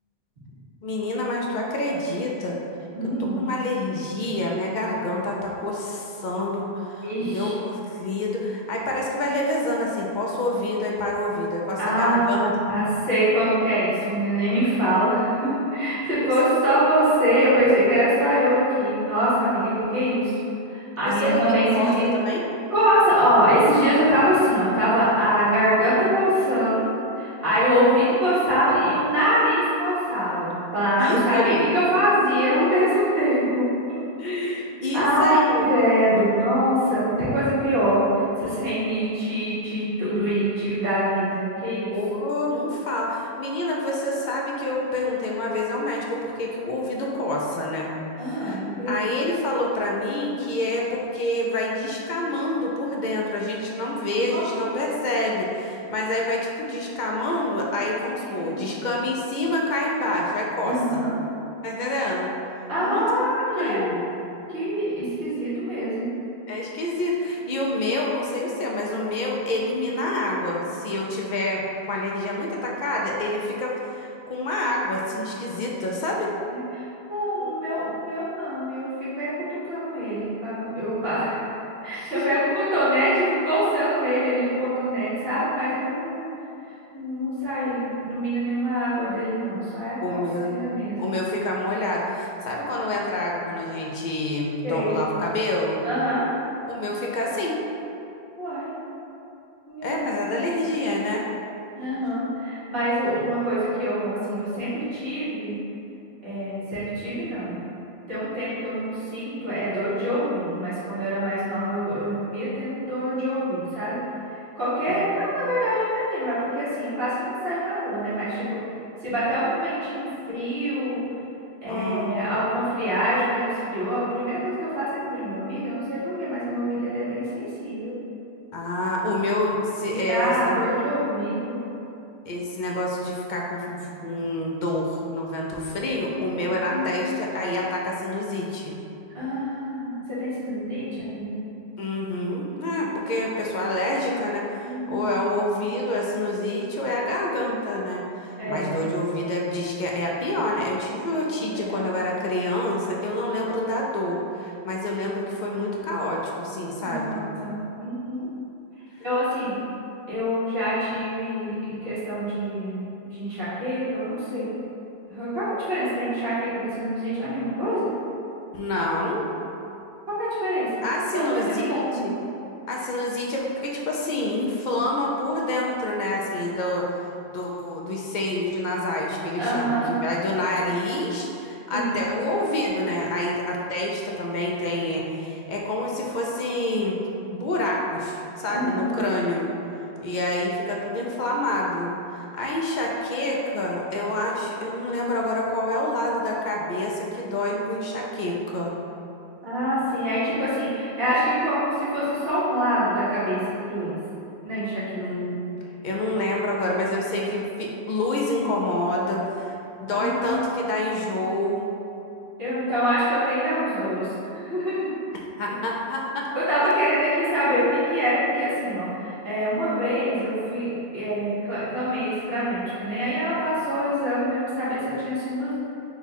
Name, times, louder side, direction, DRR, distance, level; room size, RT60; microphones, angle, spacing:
voice 1, 0.8-2.6 3.3-12.4 16.2-16.3 21.0-22.4 31.0-31.7 34.2-35.7 41.9-47.9 48.2-48.6 48.9-61.0 61.6-62.3 62.8-63.0 63.5-64.0 66.5-76.3 81.9-82.4 90.0-90.5 91.0-95.8 96.7-97.6 99.8-101.2 114.9-115.3 121.7-122.2 128.5-130.6 132.3-138.7 141.8-157.2 168.5-169.3 170.8-172.1 172.7-176.9 177.3-187.0 187.3-189.5 190.0-198.7 204.9-205.5 205.8-209.6 209.8-211.7 215.4-216.3, left 1 dB, 55° left, -2 dB, 0.6 m, -27 dB
voice 2, 2.9-3.4 7.0-7.5 11.8-20.4 20.7-22.1 22.7-26.9 27.1-34.0 34.2-34.4 34.9-41.9 48.2-48.9 54.3-54.7 58.0-58.6 60.6-61.1 62.7-63.8 64.5-66.1 76.5-81.4 81.8-86.3 86.9-91.1 94.6-95.0 95.8-96.2 98.4-98.7 99.7-100.5 101.8-105.6 106.2-107.6 108.1-114.0 114.6-118.6 119.0-121.0 121.6-127.9 129.9-131.6 139.1-141.4 144.6-145.2 148.4-148.7 151.4-151.9 156.8-158.3 159.0-159.6 160.1-164.5 165.1-167.9 170.1-170.8 171.1-172.1 179.4-179.9 181.7-181.9 184.6-184.7 188.5-189.0 199.4-204.0 204.4-205.0 209.9-210.8 212.4-214.1 214.4-214.9 216.3-220.7 220.9-225.5, equal, 70° right, -13 dB, 1.8 m, -24 dB
4.0 x 2.3 x 4.0 m, 2.8 s
omnidirectional pair, 1.0 m